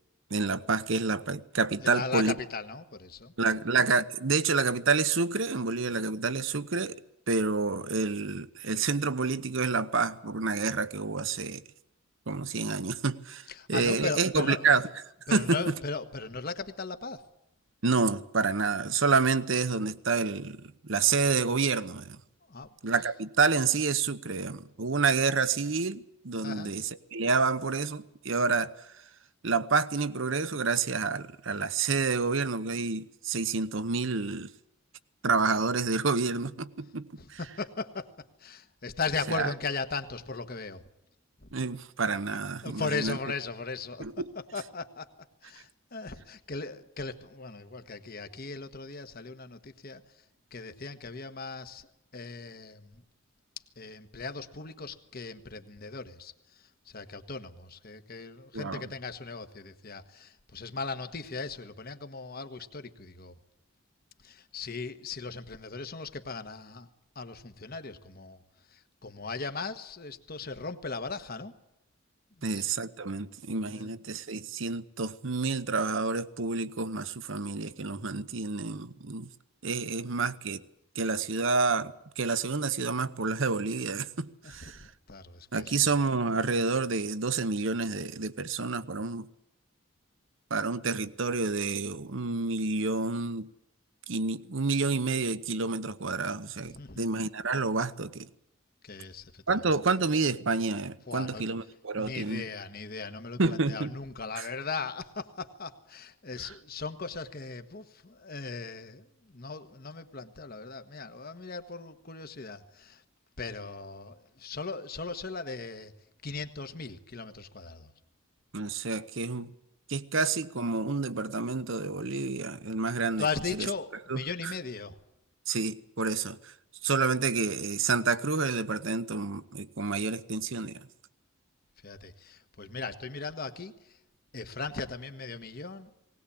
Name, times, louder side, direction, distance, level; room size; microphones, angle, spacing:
voice 1, 0.3-2.3 3.4-7.0 7.3-11.6 12.3-13.4 13.7-14.8 15.3-15.6 17.8-22.2 22.8-28.7 29.4-34.5 35.2-37.4 39.4-39.5 41.5-43.2 44.0-44.3 58.5-58.8 72.4-79.3 79.6-80.6 81.0-84.8 85.5-89.3 90.5-93.5 94.1-98.3 99.5-102.4 103.4-103.9 104.4-104.5 118.5-119.5 119.9-123.2 123.6-123.7 124.1-124.5 125.5-126.4 126.8-130.8, right 4 dB, 65° right, 0.9 m, -29 dB
voice 2, 1.8-3.3 13.5-14.8 15.3-17.2 22.5-22.7 26.4-26.7 37.2-38.1 38.4-40.8 41.4-41.5 42.6-44.1 44.3-45.1 45.4-50.0 50.5-53.0 53.8-63.3 64.2-66.9 67.1-68.4 68.7-71.5 72.4-72.6 73.7-73.9 79.9-80.0 84.4-85.9 96.7-97.1 98.8-99.7 101.1-101.5 102.0-113.0 113.4-115.9 116.2-117.9 123.2-125.0 131.8-134.0 134.3-135.9, left 4 dB, 45° left, 1.4 m, -38 dB
19.5 x 19.0 x 8.5 m
head